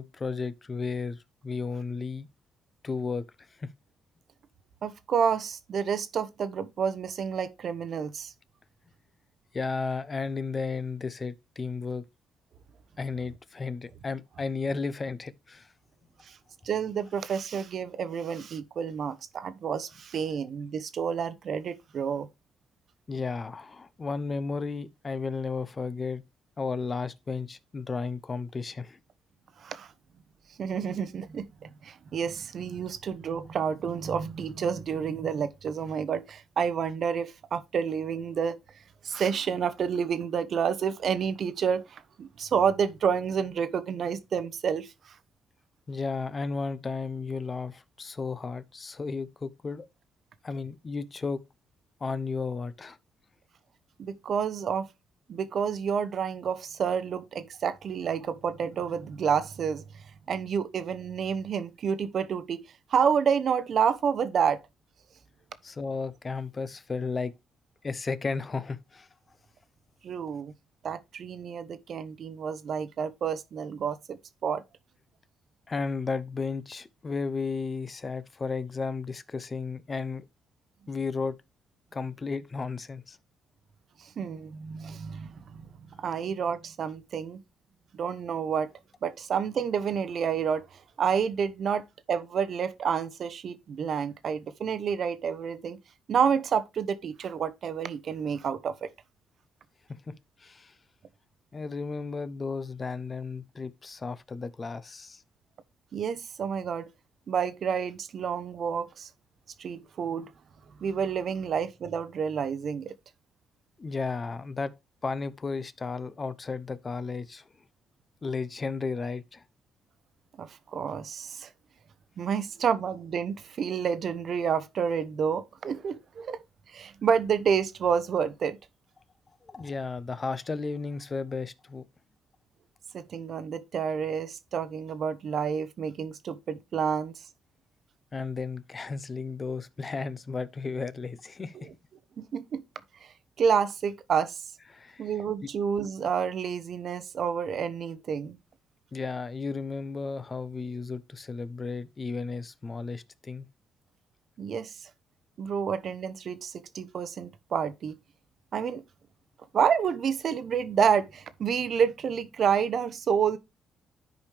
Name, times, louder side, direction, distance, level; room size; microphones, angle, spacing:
voice 1, 0.0-2.3 2.8-3.2 3.6-3.7 9.5-12.0 13.0-15.7 19.7-19.8 23.1-26.2 26.6-29.0 45.9-49.9 50.4-51.4 52.0-53.0 65.6-67.3 67.8-69.1 75.7-80.2 80.9-81.4 81.9-83.2 100.1-100.2 100.4-100.7 101.5-105.2 113.8-114.7 115.0-117.4 118.2-119.4 129.4-131.8 138.1-141.7 144.7-145.1 148.9-153.5, left 4 dB, 30° left, 0.8 m, -33 dB
voice 2, 4.8-8.3 16.2-16.4 16.6-22.3 29.6-29.9 30.6-38.6 39.0-45.1 54.0-54.9 55.3-59.8 60.3-62.6 62.9-64.6 70.0-70.5 70.8-74.6 84.0-87.4 87.9-88.7 89.0-95.8 96.1-98.9 105.9-106.9 107.3-109.1 109.6-110.3 110.8-112.9 120.4-121.5 122.2-126.4 126.7-128.6 132.9-137.1 142.2-142.6 143.0-144.4 145.0-148.4 154.4-154.9 155.4-158.0 158.5-158.8 159.5-163.4, right 7 dB, 60° right, 0.8 m, -29 dB
12.0 x 5.0 x 3.3 m
cardioid pair, 90°, 0 cm